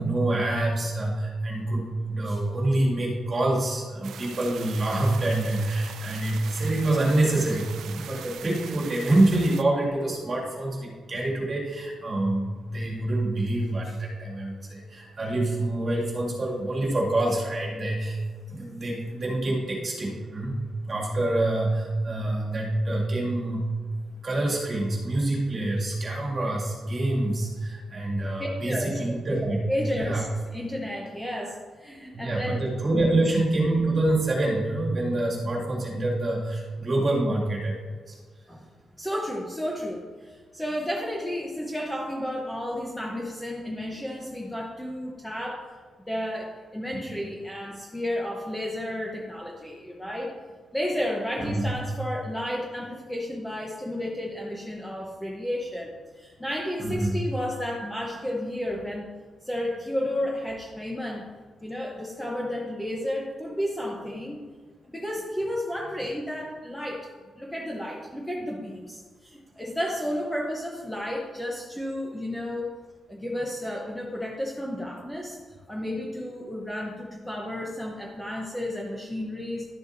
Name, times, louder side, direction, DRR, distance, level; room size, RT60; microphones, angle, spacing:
voice 1, 0.0-18.2 18.5-20.6 20.9-23.7 24.2-29.6 29.9-30.2 32.1-38.1 46.9-47.0 51.4-51.7 56.8-57.2, right 2 dB, 30° right, -3 dB, 2.1 m, -26 dB
sound 1, 4.0-9.6, right 8 dB, 75° right, 0.4 m, -41 dB
voice 2, 28.4-29.0 29.7-32.6 32.9-33.2 38.5-38.6 39.0-45.7 46.1-50.3 50.7-59.1 59.4-61.2 61.6-64.4 64.9-67.1 67.4-72.8 73.1-75.4 75.7-79.6, left 1 dB, 5° left, -2 dB, 0.8 m, -32 dB
12.0 x 6.9 x 2.6 m, 1.5 s
wide cardioid pair, 165°, 0 cm